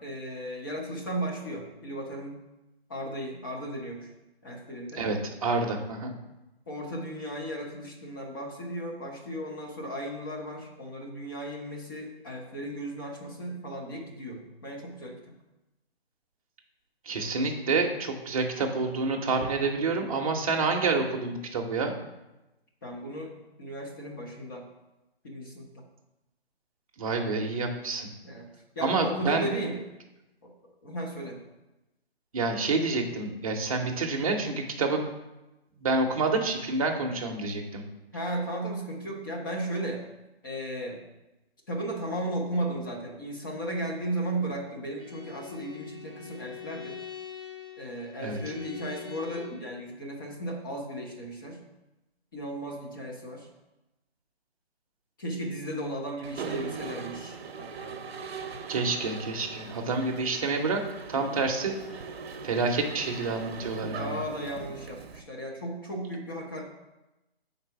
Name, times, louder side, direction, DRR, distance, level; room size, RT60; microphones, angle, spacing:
voice 1, 0.0-2.4 2.9-4.1 4.4-5.1 6.7-15.2 20.6-20.9 22.8-23.3 23.6-24.7 25.2-25.9 28.2-28.5 28.8-29.8 30.4-30.5 30.8-31.4 38.1-40.0 40.4-41.0 41.7-47.0 47.8-51.6 52.3-53.5 55.2-58.0 64.0-66.6, right 1 dB, 20° left, -1 dB, 0.6 m, -35 dB
voice 2, 5.0-6.1 17.1-21.9 27.0-28.1 28.8-29.5 32.3-35.0 35.8-37.8 48.2-48.4 58.7-60.8 61.1-61.7 62.4-64.2, right 3 dB, 35° right, 2 dB, 0.7 m, -28 dB
Bowed string instrument, 45.0-49.7, left 8 dB, 60° left, 2.0 m, -44 dB
Mechanisms, 56.2-65.2, right 5 dB, 70° right, 0.7 m, -40 dB
4.4 x 4.0 x 5.6 m, 1.0 s
hypercardioid pair, 160°, 31 cm